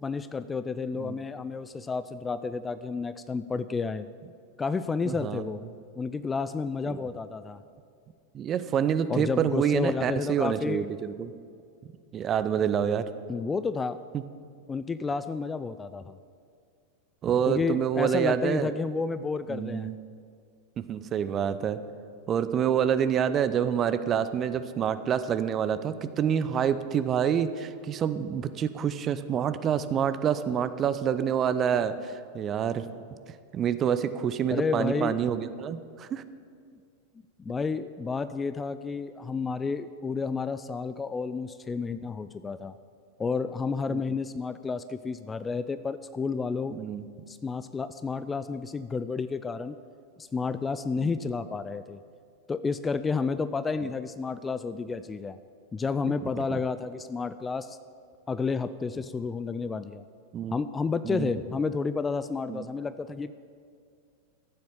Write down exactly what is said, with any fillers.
Punish करते होते थे लोग, हमें हमें उस हिसाब से डराते थे ताकि हम नेक्स्ट टाइम पढ़ के आए। काफ़ी फ़नी सर थे वो, उनकी क्लास में मज़ा बहुत आता था यार। फ़नी तो थे पर वही है ना, ऐसे ही होना चाहिए टीचर को, याद मत दिलाओ यार। वो तो था, उनकी क्लास में मज़ा बहुत आता था। और तुम्हें वो वाला याद है था कि हम वो में बोर कर रहे हैं। सही बात है। और तुम्हें वो वाला दिन याद है जब हमारे क्लास में जब स्मार्ट क्लास लगने वाला था, कितनी हाइप थी भाई कि सब बच्चे खुश हैं, smart class smart class smart class लगने वाला है यार। मेरी तो वैसे खुशी में तो पानी पानी हो गया था। भाई बात ये था कि हमारे पूरे हमारा साल का ऑलमोस्ट छः महीना हो चुका था और हम हर महीने स्मार्ट क्लास की फ़ीस भर रहे थे, पर स्कूल वालों स्मार्ट क्लास स्मार्ट क्लास में किसी गड़बड़ी के कारण स्मार्ट क्लास नहीं चला पा रहे थे। तो इस करके हमें तो पता ही नहीं था कि स्मार्ट क्लास होती क्या चीज़ है। जब हमें पता लगा था कि स्मार्ट क्लास अगले हफ्ते से शुरू होने लगने वाली है, हम हम बच्चे थे, हमें थोड़ी पता था स्मार्ट क्लास, हमें लगता था कि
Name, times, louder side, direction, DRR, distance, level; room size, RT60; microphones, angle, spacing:
voice 1, 0.0-4.1 4.6-5.6 6.0-7.6 9.1-10.9 13.3-14.0 14.7-16.2 17.5-19.9 34.5-35.2 37.4-42.8 43.2-46.8 47.3-49.8 50.2-52.0 52.5-55.4 55.7-57.8 58.3-60.0 60.5-63.3, left 4 dB, 15° left, 13 dB, 0.4 m, -31 dB
voice 2, 5.1-5.5 6.9-7.0 8.3-11.3 12.1-13.0 14.1-14.2 17.2-18.7 19.5-19.9 20.8-21.8 22.3-32.8 33.5-36.2 43.9-44.0 46.7-47.1 56.5-56.6 60.3-60.5 61.0-61.3 62.5-62.7, right 8 dB, 30° right, 12 dB, 0.6 m, -27 dB
13.5 x 7.6 x 7.3 m, 2.3 s
figure-of-eight pair, 90°, 0 cm